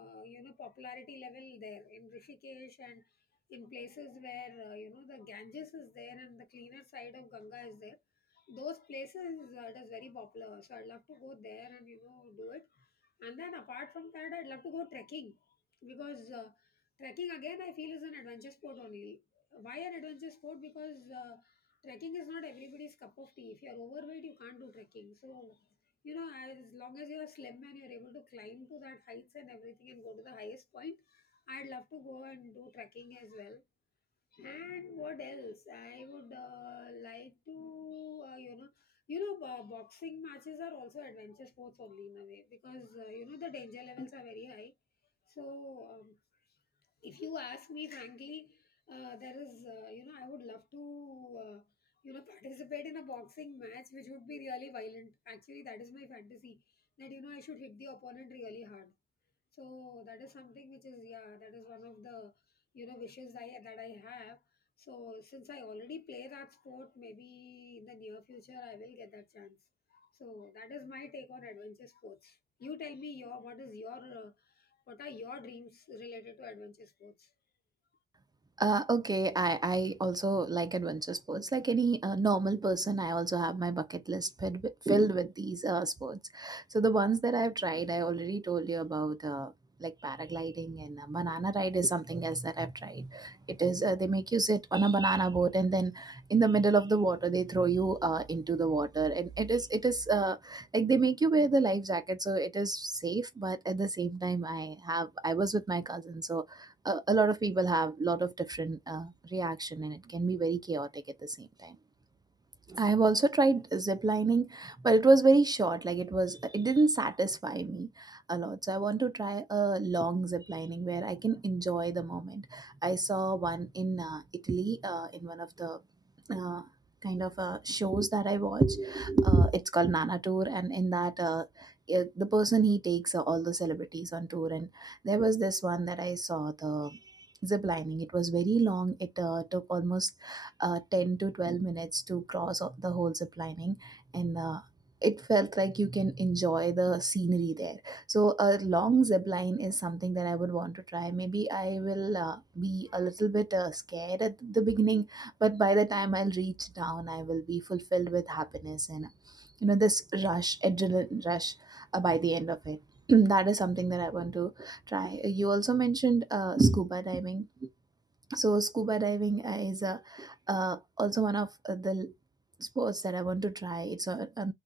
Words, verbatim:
uh, you know popularity level there in Rishikesh, and in places where uh, you know the Ganges is there and the cleaner side of Ganga is there. Those places uh, it is very popular, so I'd love to go there and you know do it. And then apart from that, I'd love to go trekking, because uh, trekking again I feel is an adventure sport only. Why an adventure sport? Because uh, trekking is not everybody's cup of tea. If you're overweight, you can't do trekking. So you know, as long as you're slim and you're able to climb to that heights and everything and go to the highest point, I'd love to go and do trekking as well. And what else? I would uh, like to, uh, you know, you know, uh, boxing matches are also adventure sports only in a way, because uh, you know the danger levels are very high. So um, if you ask me frankly, uh, there is, uh, you know, I would love to, uh, you know, participate in a boxing match which would be really violent. Actually, that is my fantasy. That you know, I should hit the opponent really hard. So that is something which is, yeah, that is one of the you know wishes I that I have. So since I already play that sport, maybe in the near future I will get that chance. So that is my take on adventure sports. You tell me your what is your uh, what are your dreams related to adventure sports? Uh, okay, I, I also like adventure sports. Like any uh, normal person, I also have my bucket list filled with, filled with these uh, sports. So the ones that I've tried, I already told you about. Uh, like paragliding and a banana ride is something else that I've tried. It is uh, they make you sit on a banana boat, and then in the middle of the water they throw you uh, into the water, and it is it is uh, like they make you wear the life jacket, so it is safe. But at the same time, I have I was with my cousin, so a, a lot of people have a lot of different uh, reaction, and it can be very chaotic at the same time. I have also tried zip lining, but it was very short. Like it was, it didn't satisfy me a lot. So I want to try a long zip lining where I can enjoy the moment. I saw one in uh, Italy, uh, in one of the uh, kind of uh, shows that I watch. Uh, it's called Nana Tour, and in that, uh, uh, the person he takes uh, all the celebrities on tour, and there was this one that I saw, the zip lining. It was very long. It uh, took almost uh, ten to twelve minutes to cross o- the whole zip lining, and uh, it felt like you can enjoy the scenery there. So a long zip line is something that I would want to try. Maybe I will uh, be a little bit uh, scared at the beginning, but by the time I'll reach down, I will be fulfilled with happiness, and you know this rush, adrenaline rush, uh, by the end of it. That is something that I want to try. You also mentioned uh, scuba diving. So scuba diving uh, is uh, uh, also one of uh, the sports that I want to try. It's a, a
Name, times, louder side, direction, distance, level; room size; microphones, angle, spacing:
voice 1, 0.0-3.1 3.5-8.0 8.3-12.9 13.2-15.4 15.8-16.7 17.0-25.7 26.0-33.6 34.3-44.7 45.3-46.2 47.0-51.6 52.0-56.6 57.0-58.9 59.6-62.3 62.7-64.4 64.8-69.6 69.9-77.3, left 5 dB, 50° left, 1.1 m, -46 dB
voice 2, 78.6-89.5 89.8-111.8 112.7-125.8 126.3-126.7 127.0-144.7 145.0-162.8 163.1-167.7 168.3-172.1 172.6-174.5, right 3 dB, 20° right, 0.4 m, -30 dB
2.4 x 2.3 x 3.8 m
cardioid pair, 90°, 20 cm